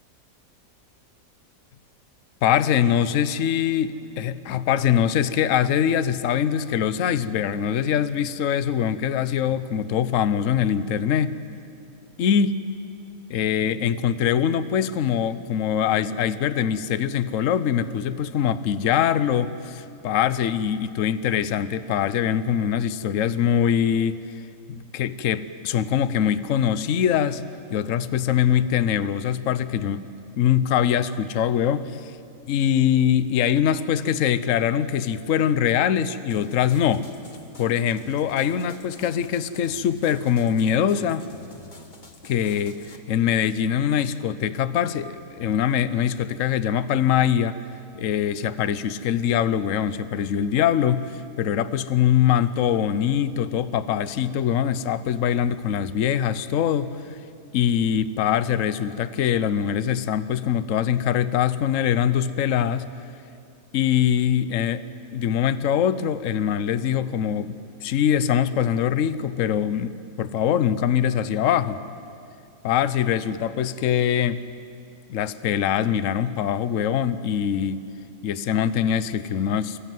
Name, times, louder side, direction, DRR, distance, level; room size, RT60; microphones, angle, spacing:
voice 1, 2.4-11.3 12.2-12.6 13.3-24.2 24.7-27.4 27.7-30.1 30.4-32.1 32.5-37.1 37.6-41.2 42.2-47.6 47.9-56.9 57.5-62.9 63.7-64.8 65.1-71.8 72.6-74.4 75.1-77.8 78.2-79.8, left 9 dB, 60° left, 14 dB, 1.1 m, -23 dB
sound 1, 36.3-43.0, left 2 dB, 30° left, 1.8 m, -47 dB
25.0 x 22.0 x 9.4 m, 2.5 s
omnidirectional pair, 1.7 m